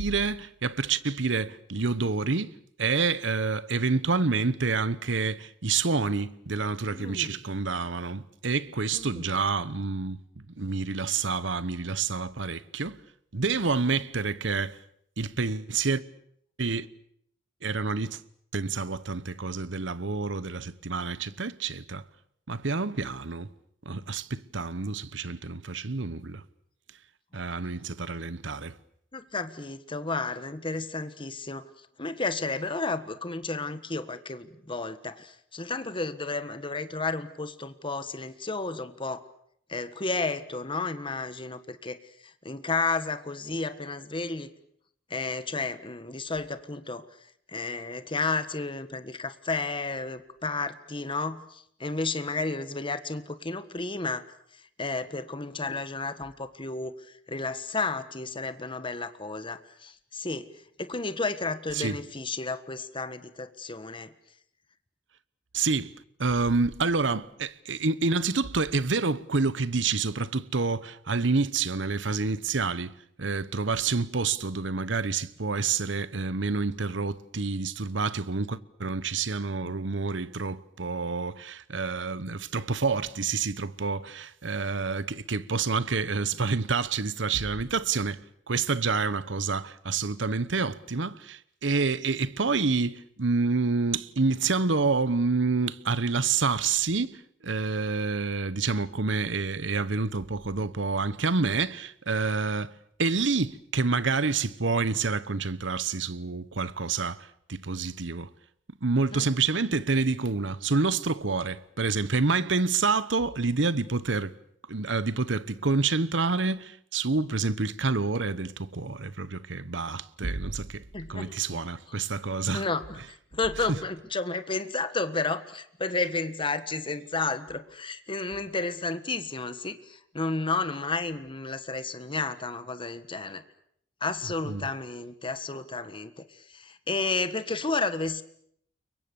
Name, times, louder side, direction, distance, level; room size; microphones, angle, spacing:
voice 1, 0.0-10.2 10.6-13.0 13.3-14.8 15.2-16.0 16.6-16.9 17.6-18.2 18.5-22.1 22.5-23.5 23.8-26.4 27.3-28.8 61.7-62.0 65.5-88.2 88.5-102.7 103.0-108.3 108.8-114.3 114.7-120.8 121.1-122.6 123.7-123.8 134.4-134.7, right 4 dB, 75° right, 1.0 m, -28 dB
voice 2, 6.9-7.4 8.9-9.3 29.1-31.6 32.0-39.2 39.7-42.0 42.2-44.5 45.1-47.0 47.5-54.2 54.8-56.9 57.3-60.5 60.8-64.1 109.1-109.3 120.9-121.6 122.5-133.4 134.0-138.2, left 3 dB, 25° left, 1.5 m, -32 dB
29.5 x 23.5 x 7.1 m
head